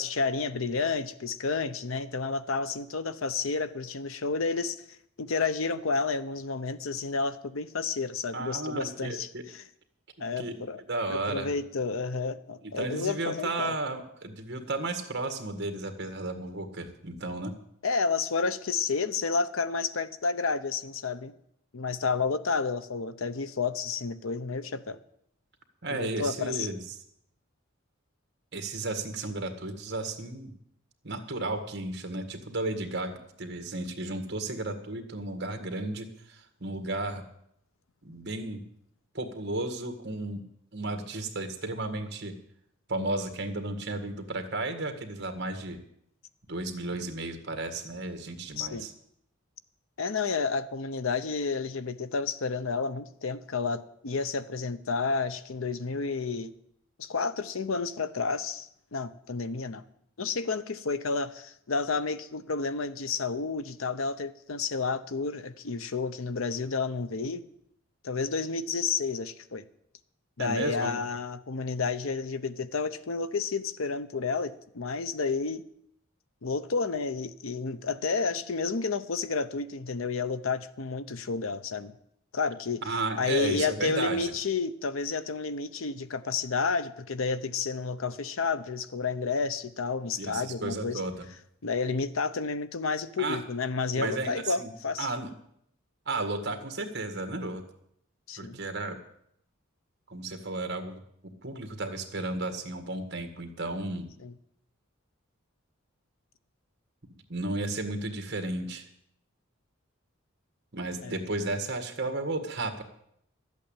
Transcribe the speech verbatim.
tiarinha brilhante, piscante, né? Então ela tava assim toda faceira, curtindo o show, e daí eles interagiram com ela em alguns momentos, assim, ela ficou bem faceira, sabe? Gostou Ah, que, bastante. que, Aí que, que apro- da hora. aproveitou. Aham. Então eles Eles deviam aproveitaram. estar deviam tá mais próximo deles, apesar da muvuca, então, né? É, elas foram, acho que cedo, sei lá, ficaram mais perto da grade, assim, sabe? Mas tava lotado, ela falou. Até vi fotos, assim, depois, meio chapéu. É, Lotou a praça. esses, esses assim que são gratuitos, assim, natural que encha, né? Tipo o da Lady Gaga, que teve recente, que juntou ser gratuito num lugar grande, num lugar bem populoso, com uma artista extremamente famosa que ainda não tinha vindo para cá, e deu aqueles lá mais de dois milhões e meio, parece, né? Gente Sim. demais. É, não, e a, a comunidade L G B T tava esperando ela há muito tempo, que ela ia se apresentar, acho que em dois mil e... uns quatro, cinco anos para trás. Não, pandemia não. Não sei quando que foi, que ela, ela tava meio que com problema de saúde e tal, dela teve que cancelar a tour aqui, o show aqui no Brasil, dela não veio. Talvez dois mil e dezesseis, acho que foi. É Daí mesmo? a comunidade L G B T tava, tipo, enlouquecida esperando por ela e tudo mais, daí lotou, né? E, e até acho que mesmo que não fosse gratuito, entendeu? Ia lotar, tipo, muito o show dela, sabe? Claro que Ah, é, aí isso ia é ter o verdade. limite, talvez ia ter um limite de capacidade, porque daí ia ter que ser num local fechado, para eles cobrar ingresso e tal, no E essas estádio, alguma coisas coisa. todas. Daí ia limitar também muito mais o público, né? Ah, Mas ia mas lotar ainda igual, assim. fácil. Ah, ah, lotar com certeza, né? Porque Sim. era, como você falou, era algo, o público estava esperando assim há um bom tempo, então Sim. não ia ser muito diferente. Mas É. depois dessa, acho que ela vai voltar.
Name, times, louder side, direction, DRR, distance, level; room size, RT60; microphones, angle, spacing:
voice 1, 0.0-4.8 5.2-9.6 10.2-10.8 11.1-13.7 17.8-21.3 21.7-25.0 25.9-26.7 48.6-48.9 50.0-56.5 57.0-59.8 60.2-67.5 68.0-69.6 70.4-75.6 76.4-81.9 82.3-82.8 83.2-91.0 91.6-95.1 98.3-98.6 104.2-104.3 111.0-111.2, left 4 dB, 75° left, 13 dB, 0.7 m, -31 dB
voice 2, 8.3-9.4 10.4-10.6 10.9-11.5 12.6-17.5 25.8-27.0 28.5-30.5 31.0-37.2 38.0-38.6 39.1-40.4 40.7-42.3 42.9-45.8 46.5-48.9 70.4-71.0 82.8-84.3 90.2-91.2 93.2-93.4 93.9-94.7 95.0-95.3 96.0-97.6 98.4-99.0 100.1-104.1 107.3-108.9 110.7-112.8, right 2 dB, 55° right, 7 dB, 1.8 m, -33 dB
13.0 x 8.3 x 8.8 m, 0.73 s
head